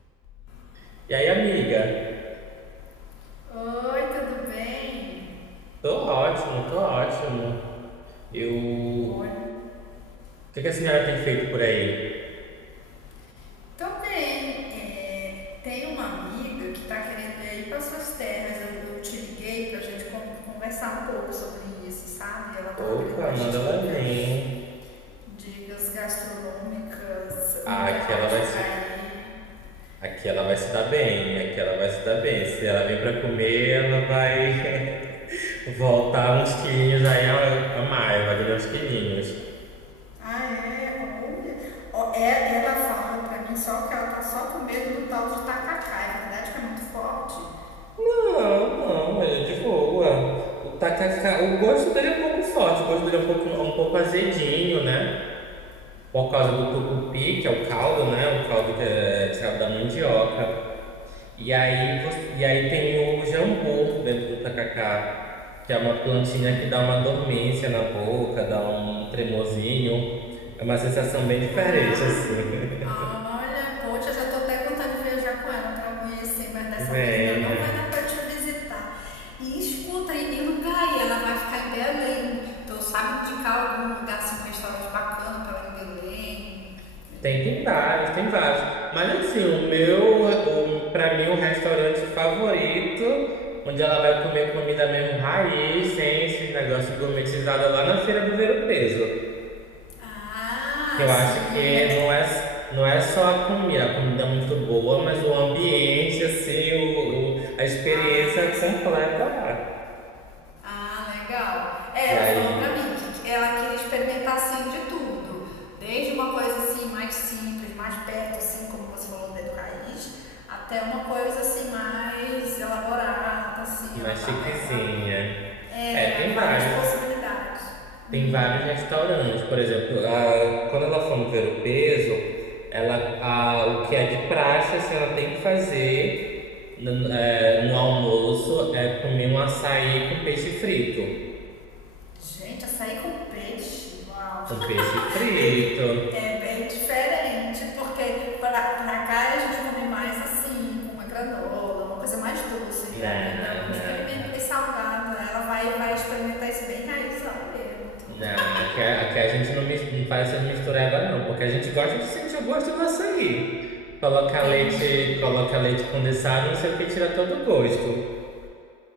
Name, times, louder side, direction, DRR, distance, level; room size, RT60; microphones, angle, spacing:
voice 1, 1.1-1.9 5.8-7.6 8.3-9.2 10.5-12.0 22.8-24.5 27.7-28.6 30.0-35.0 35.3-39.3 48.0-50.3 50.6-55.1 56.1-60.6 61.1-65.1 65.7-70.1 70.6-73.1 76.8-77.7 87.2-93.3 93.6-99.2 101.0-102.4 102.7-109.6 112.1-112.6 123.9-125.4 125.9-126.8 128.1-136.2 136.8-141.1 144.5-144.8 145.1-146.1 152.9-154.3 158.1-163.7 164.0-168.0, right 3 dB, 15° right, 2 dB, 0.4 m, -23 dB
voice 2, 3.5-5.2 9.0-9.5 13.8-15.3 15.6-21.9 22.2-24.1 25.3-29.1 40.2-41.6 41.9-47.5 66.4-66.6 71.5-72.4 72.8-78.9 79.4-82.4 82.7-86.7 87.1-87.9 100.0-101.8 107.9-108.9 110.6-111.7 111.9-112.9 113.2-115.4 115.8-118.3 118.5-120.1 120.5-124.8 125.7-127.5 128.1-128.5 142.2-145.6 146.1-157.9 158.4-158.9 164.4-165.1, left 3 dB, 65° left, -1 dB, 0.6 m, -29 dB
4.5 x 2.5 x 2.6 m, 2.4 s
hypercardioid pair, 80°, 18 cm